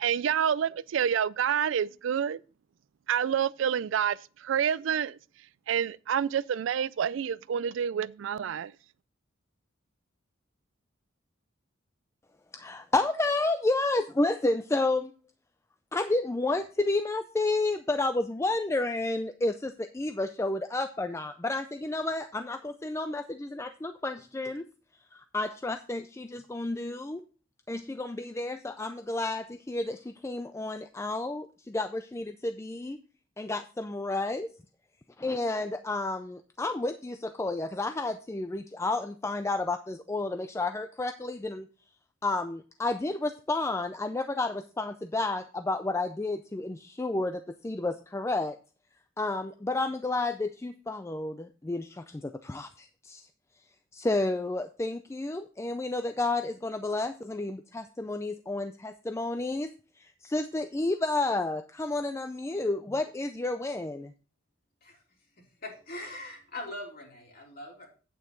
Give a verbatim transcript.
And y'all, let me tell y'all, God is good. I love feeling God's presence, and I'm just amazed what he is going to do with my life. Okay, yes. Listen, so I didn't want to be messy, but I was wondering if Sister Eva showed up or not. But I said, you know what? I'm not going to send no messages and ask no questions. I trust that she just going to do, and she going to be there. So I'm glad to hear that she came on out. She got where she needed to be and got some rest. And um, I'm with you, Sequoia, because I had to reach out and find out about this oil to make sure I heard correctly. Then um, I did respond. I never got a response back about what I did to ensure that the seed was correct. Um, but I'm glad that you followed the instructions of the prophet. So thank you. And we know that God is going to bless. There's going to be testimonies on testimonies. Sister Eva, come on and unmute. What is your win? I love Renee. I love her.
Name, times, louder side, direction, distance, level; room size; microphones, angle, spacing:
voice 1, 0.0-2.4 3.1-5.2 5.7-8.7, right 8 dB, 70° right, 0.3 m, -28 dB
voice 2, 12.5-15.1 15.9-24.7 25.1-27.2 27.7-33.0 33.4-34.5 35.2-41.7 42.2-48.6 49.2-53.3 53.9-59.7 60.0-64.1, left 2 dB, 15° left, 0.4 m, -31 dB
voice 3, 65.6-67.9, left 1 dB, 50° left, 3.0 m, -41 dB
8.7 x 8.1 x 3.9 m
head